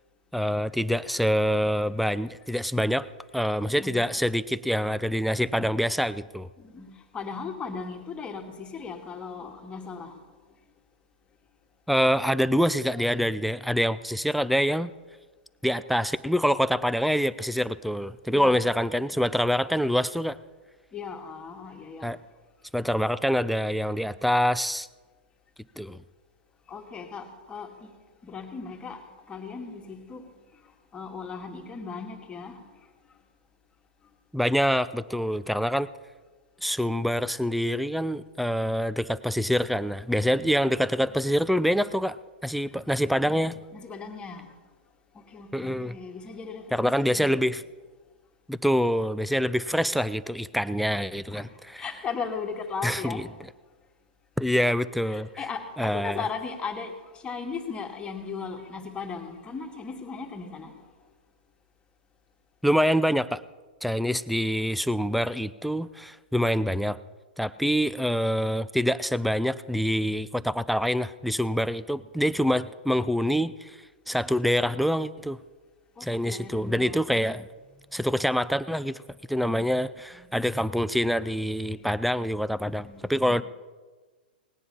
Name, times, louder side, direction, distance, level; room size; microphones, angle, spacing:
voice 1, 0.3-3.1 3.3-6.5 11.9-14.9 15.6-20.4 22.0-22.2 22.7-24.9 25.8-26.0 34.3-35.9 36.6-43.6 45.5-46.0 46.7-47.6 48.5-51.9 52.8-53.2 54.4-55.4 55.8-56.2 62.6-63.4 63.8-67.0 67.4-73.8 74.1-75.4 76.0-77.4 77.9-79.0 79.3-83.4, equal, ahead, 0.5 m, -26 dB
voice 2, 3.7-4.2 6.6-10.2 18.3-18.7 20.9-22.1 26.7-27.9 28.2-32.9 37.7-37.8 43.3-43.4 43.7-44.5 45.1-47.4 51.3-53.3 55.0-60.8 76.0-77.2 80.2-80.3 81.7-82.1 82.4-83.4, left 5 dB, 20° left, 2.0 m, -38 dB
18.5 x 10.0 x 5.6 m
hypercardioid pair, 115°, 5 cm